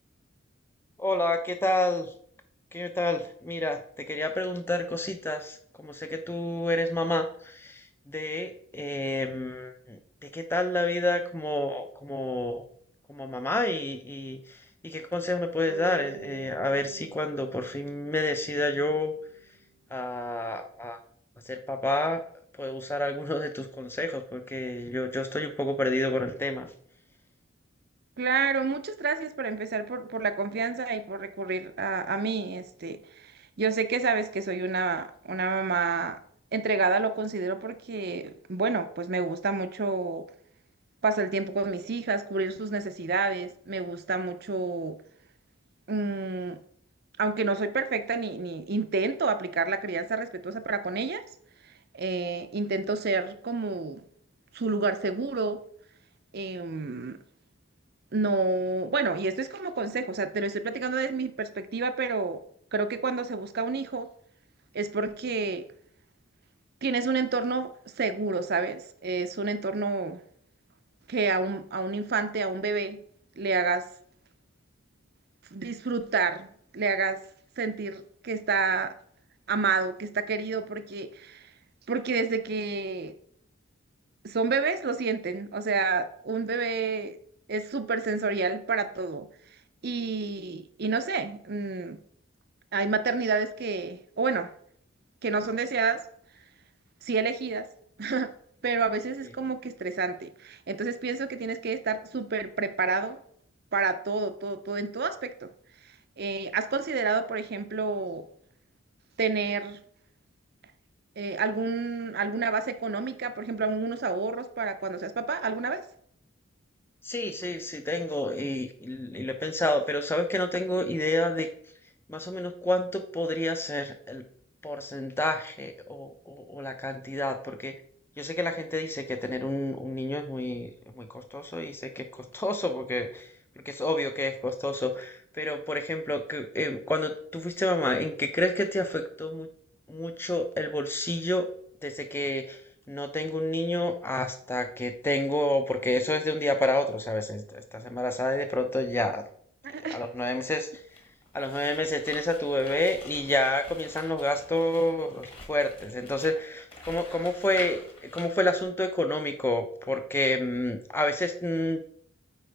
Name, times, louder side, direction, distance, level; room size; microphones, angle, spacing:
voice 1, 1.0-2.1 2.7-12.6 13.1-19.1 19.9-21.0 21.5-22.2 22.6-26.7 117.0-121.5 122.1-124.2 124.6-127.7 128.2-133.3 133.6-139.5 139.9-141.5 141.8-142.6 142.9-149.3 149.9-150.8 151.3-161.8, left 1 dB, 10° left, 0.6 m, -29 dB
Bass guitar, 15.7-19.8, right 7 dB, 55° left, 2.3 m, -47 dB
voice 2, 28.2-33.3 33.6-36.2 36.5-40.2 41.0-45.0 45.9-46.6 47.2-51.2 51.9-54.0 54.5-55.6 56.3-57.2 58.1-62.4 62.7-64.1 64.7-65.7 66.8-70.2 71.1-73.0 73.4-73.9 75.5-77.2 77.6-78.9 79.5-81.4 81.9-83.2 84.2-87.2 87.5-89.3 89.8-92.0 92.7-94.5 95.2-96.1 97.0-97.7 98.0-98.3 98.6-103.2 103.7-105.5 106.2-108.3 109.2-109.8 111.2-115.9 149.6-150.0, right 4 dB, 50° right, 0.6 m, -29 dB
sound 1, 150.9-158.6, left 2 dB, 25° left, 1.4 m, -46 dB
8.8 x 4.7 x 3.4 m
head